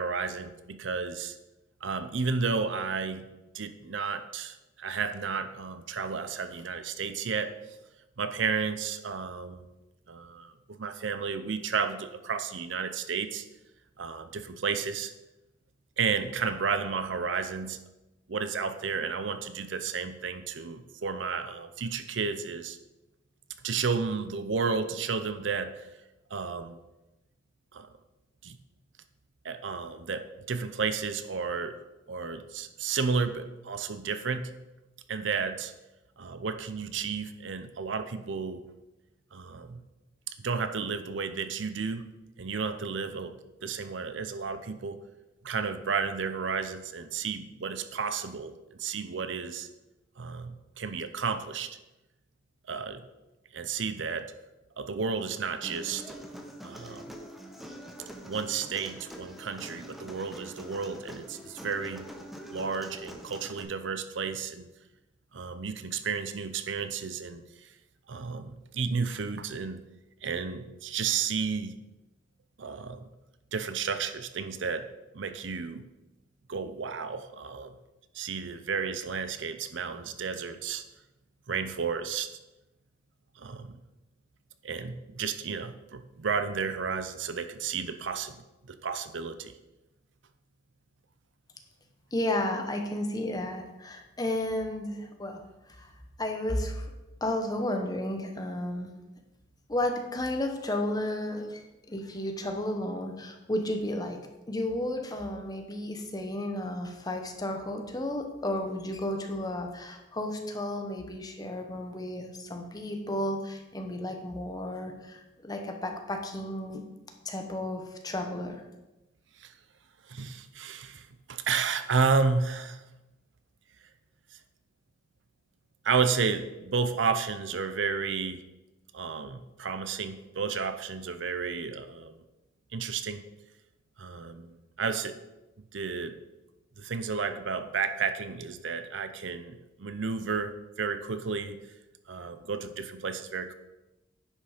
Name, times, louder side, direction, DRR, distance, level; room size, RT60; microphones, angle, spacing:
voice 1, 0.0-1.4 1.8-3.3 3.5-7.6 8.2-9.7 10.1-13.4 14.0-15.1 16.0-17.8 18.3-22.8 23.6-25.9 26.3-26.8 27.7-27.9 28.4-28.6 29.4-31.8 32.1-34.5 35.1-35.7 36.2-38.6 39.3-39.8 40.3-42.1 42.4-45.0 45.4-49.7 50.2-51.8 52.7-53.0 53.5-54.3 54.8-56.0 56.6-57.1 58.2-62.1 62.5-64.7 65.3-67.7 68.1-69.8 70.2-71.8 72.6-73.1 73.5-74.9 75.1-75.9 76.5-77.8 78.1-80.8 81.5-82.3 83.4-83.8 84.6-88.4 88.7-89.6 119.4-119.5 120.1-122.8 125.8-128.4 128.9-132.2 132.7-133.2 134.0-135.2 135.7-136.2 136.8-141.6 142.1-143.5, right 5 dB, 70° right, 10 dB, 0.6 m, -32 dB
Human voice, 55.6-63.6, equal, ahead, 0.9 m, -44 dB
voice 2, 92.1-95.4 95.7-95.9 96.2-96.9 97.2-98.9 99.7-104.2 104.5-116.8 117.2-118.6, left 1 dB, 20° left, 4 dB, 1.1 m, -33 dB
10.0 x 5.9 x 5.1 m, 0.99 s
head